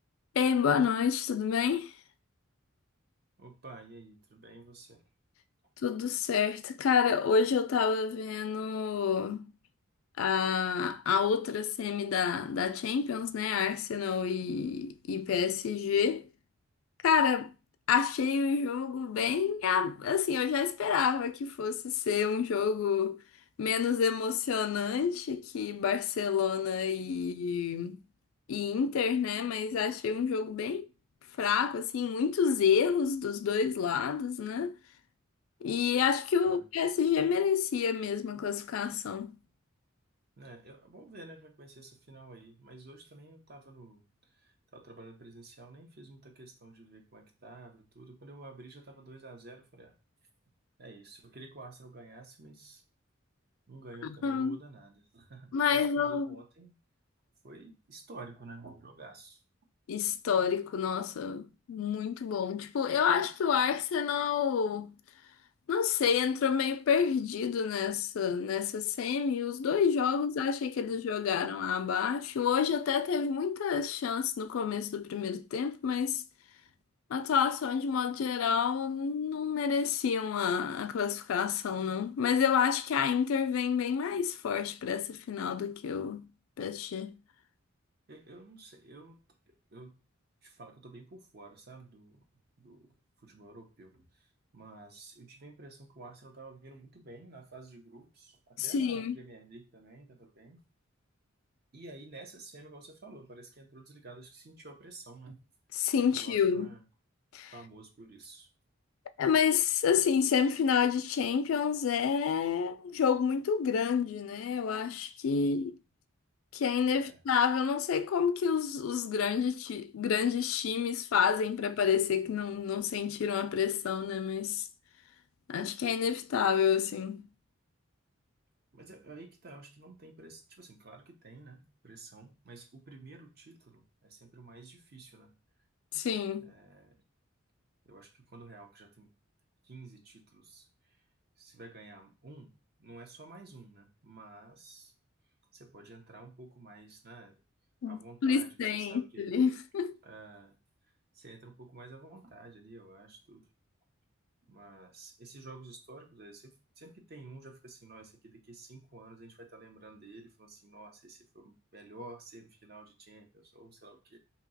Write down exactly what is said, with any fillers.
Ei, boa noite, tudo bem? Opa, e aí, tudo bem e você? Tudo certo. Cara, hoje eu tava vendo a, a outra semi da, da Champions, né? Arsenal e, e P S G. Cara, achei o jogo bem. a- Assim, eu já esperava que fosse ser um jogo menos emocionante que Barcelona e, e Inter, né? Mas achei um jogo bem fraco, assim, muitos erros dos dois lados, né? E acho que o P S G merecia mesmo a classificação. Né, eu, vamos ver, né? Como é que vai ser essa final aí. Mas hoje também eu tava no. Tava trabalhando presencial, nem fiz muita questão de ver como é que tava e tudo. Quando eu abri já tava dois a zero, eu falei, ah, é isso. Eu queria que o Arsenal ganhasse, mas não ganhou também, não Hum, muda nada. Mas Mas o jogo o ontem foi histórico, né? Um jogaço. histórico, nossa, muito bom. Tipo, eu acho que o Arsenal, não sei, entrou meio perdido nessa, nessa semi. Os dois jogos eu achei que eles jogaram abaixo. Hoje até teve muitas chances no começo do primeiro tempo, mas a atuação, de modo geral, não mereciam a, a classificação, não. Mas eu acho que a Inter vem bem mais forte para essa final do que o P S G. Eu, eu não sei, eu, eu te falo que eu tô bem por fora, sabe? Do, do futebol europeu. Mas eu tive a impressão que o Arsenal estava vindo muito bem na fase de grupos, até na Sim. Premier League também, estava bem. E aí nessa cena, igual você falou, parece que entrou desligado, acho que sentiu a pressão, né? O Sentiu. Arsenal é famoso por isso. É, mas assim, semifinal de Champions é um jogo muito grande, né? Eu acho que, que é É, inevitável. Eu não sei como que os, os grandes, ti- grandes times fazem para parecer que não, não sentiram a pressão, né? Mas acho que é inevitável, assim. mas é é aí que tá, eu acho que não tem pressão. Tipo assim, claro que tem, né? Pressão, mas o primeiro título é sempre o mais difícil, né? Sim. Eu acho que quando o Real, que já tem quinze títulos, se vai ganhar um, não é só mais um, né? Mas você pode entrar um pouco mais, né, à vontade, que você sabe que Sempre. é, você entra um pouco mais à vontade ali, eu acho, tudo. Mas esses jogos históricos, é, sempre, sempre que tem um, já fica assim, nossa, esse aqui daqui a cinco anos a gente vai estar lembrando dele, falando assim, nossa, esse foi o melhor semifinal de Champions, ou sei lá o quê.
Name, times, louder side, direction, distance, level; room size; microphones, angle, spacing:
voice 1, 0.3-1.9 5.8-9.5 10.2-16.3 17.0-17.5 17.9-23.2 23.6-28.0 28.5-30.9 31.4-34.7 35.6-39.4 54.2-54.6 55.5-56.3 59.9-64.9 65.7-76.2 77.1-86.3 86.6-87.2 98.6-99.2 105.8-106.7 107.3-107.5 109.2-115.7 116.5-124.7 125.5-127.3 135.9-136.5 147.8-150.0, left 7 dB, 80° left, 0.4 m, -29 dB
voice 2, 3.4-5.0 36.4-36.6 40.4-50.0 50.8-52.8 53.7-56.7 57.4-59.4 70.1-70.2 70.8-70.9 71.3-71.4 88.1-90.0 90.4-92.2 92.6-100.6 101.7-105.4 106.1-106.8 107.5-108.5 115.4-115.6 117.0-117.2 128.7-135.3 136.4-137.0 137.8-139.1 139.6-141.0 141.4-142.5 142.8-144.9 145.5-147.4 147.9-149.3 150.0-150.6 151.1-153.5 154.5-164.2, right 2 dB, 50° right, 0.7 m, -51 dB
2.9 x 2.7 x 4.0 m
head